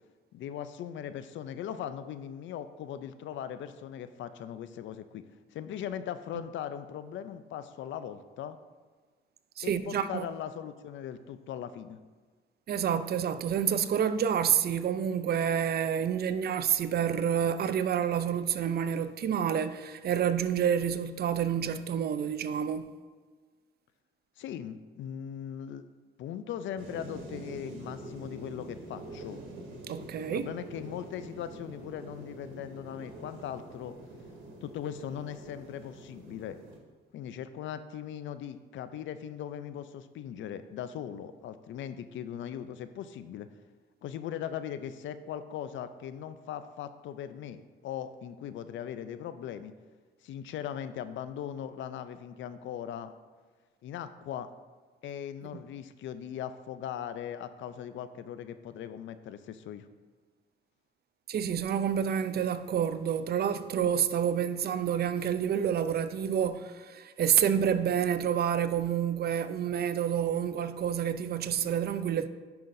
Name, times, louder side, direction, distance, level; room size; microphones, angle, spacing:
voice 1, 0.3-5.2 5.5-8.6 9.6-12.0 24.4-25.8 26.2-29.4 30.3-34.0 34.6-36.6 37.1-43.5 44.0-49.7 50.2-53.1 53.8-54.5 55.0-59.9, left 9 dB, 75° left, 0.5 m, -39 dB
voice 2, 9.6-10.3 12.7-22.9 29.9-30.5 61.3-72.3, right 8 dB, 55° right, 0.5 m, -28 dB
sound 1, 26.7-36.8, right 2 dB, 85° right, 2.1 m, -46 dB
10.0 x 5.7 x 2.6 m
cardioid pair, 90°, 20 cm